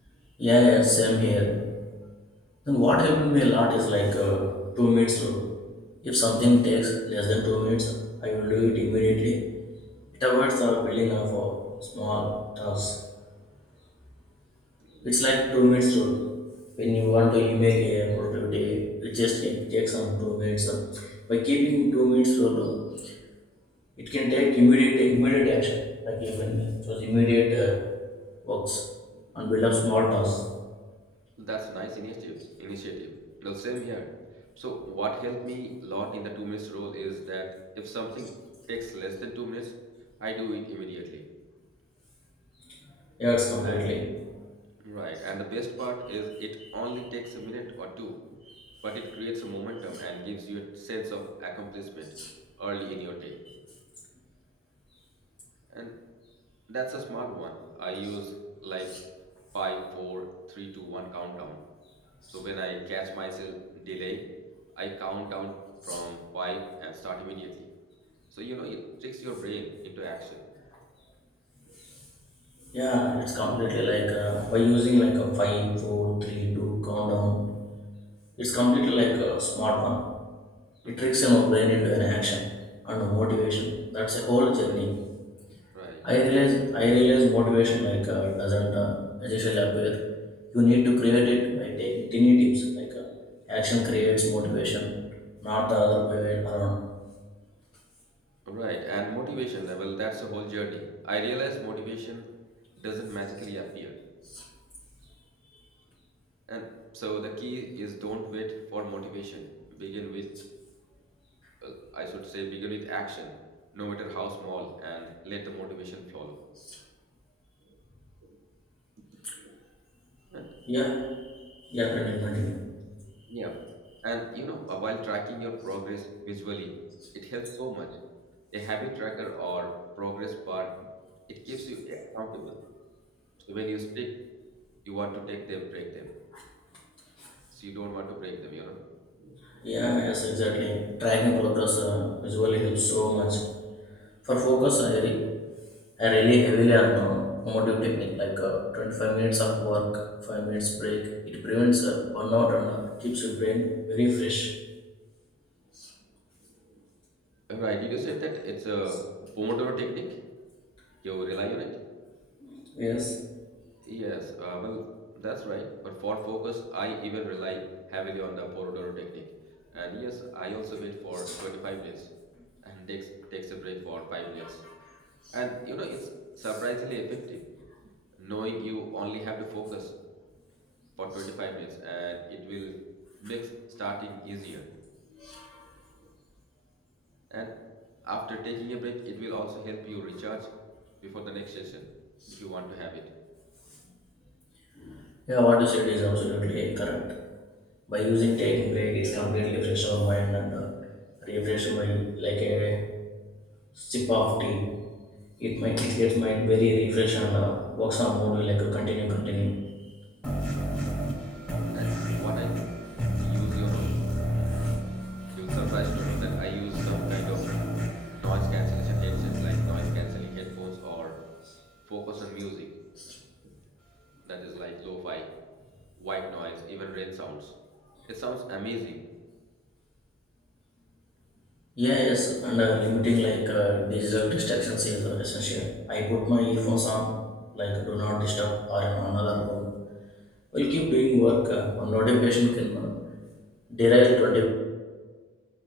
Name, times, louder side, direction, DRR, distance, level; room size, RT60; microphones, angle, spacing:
voice 1, 0.4-1.8 2.7-5.5 6.0-9.5 10.2-11.6 11.9-13.0 15.0-16.4 16.8-23.1 24.0-27.9 28.4-28.9 29.3-30.5 43.2-44.1 48.5-48.7 52.2-52.3 62.3-62.4 65.9-66.0 72.7-77.6 78.4-80.2 80.9-82.5 82.8-85.0 86.0-90.1 90.5-93.1 93.5-95.1 95.4-96.9 104.3-104.4 116.7-116.8 119.2-119.3 120.7-121.3 121.6-122.7 136.3-136.4 137.2-137.3 139.6-143.5 144.2-145.3 146.0-154.6 155.8-155.9 162.4-163.3 171.3-171.4 175.2-175.4 185.2-185.6 192.2-192.4 194.8-197.2 197.9-200.7 201.2-202.9 203.7-204.8 205.4-209.7 214.5-214.7 215.3-215.4 223.0-223.2 231.8-237.3 237.5-239.7 240.5-243.0 243.7-244.4, left 1 dB, 25° left, -5 dB, 0.6 m, -25 dB
voice 2, 31.4-33.1 33.4-34.1 34.6-38.3 38.7-39.7 40.2-41.2 43.6-43.8 44.8-48.2 48.8-52.1 52.6-53.4 55.7-55.9 56.7-58.4 58.6-59.0 59.5-61.6 62.3-64.3 64.8-65.5 65.8-67.7 68.3-70.5 71.7-71.8 80.8-81.1 84.5-84.8 85.7-86.0 86.3-86.4 93.0-93.2 98.5-102.3 102.8-104.0 106.5-106.7 106.9-110.3 111.6-113.3 113.7-116.4 117.6-117.7 118.2-118.4 119.3-119.6 120.3-120.5 123.3-123.5 124.0-126.7 127.1-128.0 128.5-130.7 131.4-132.6 133.5-134.1 134.9-136.1 137.5-138.8 139.2-139.7 156.7-156.8 157.5-159.0 159.3-160.2 161.0-161.9 163.8-164.9 165.1-169.2 169.7-172.1 172.6-174.6 175.3-176.1 176.4-177.4 178.2-179.9 181.0-182.8 183.2-183.5 183.8-184.6 187.3-187.5 188.0-190.5 191.0-191.9 192.4-193.0 205.6-205.9 211.7-212.6 213.2-214.0 214.3-214.7 215.3-217.5 218.2-221.2 221.9-222.7 224.2-225.3 226.0-227.5 228.0-229.0, right 2 dB, 75° right, 2 dB, 0.7 m, -35 dB
sound 1, 210.2-221.0, equal, 5° left, 1.4 m, -29 dB
6.6 x 2.8 x 2.5 m, 1.4 s
head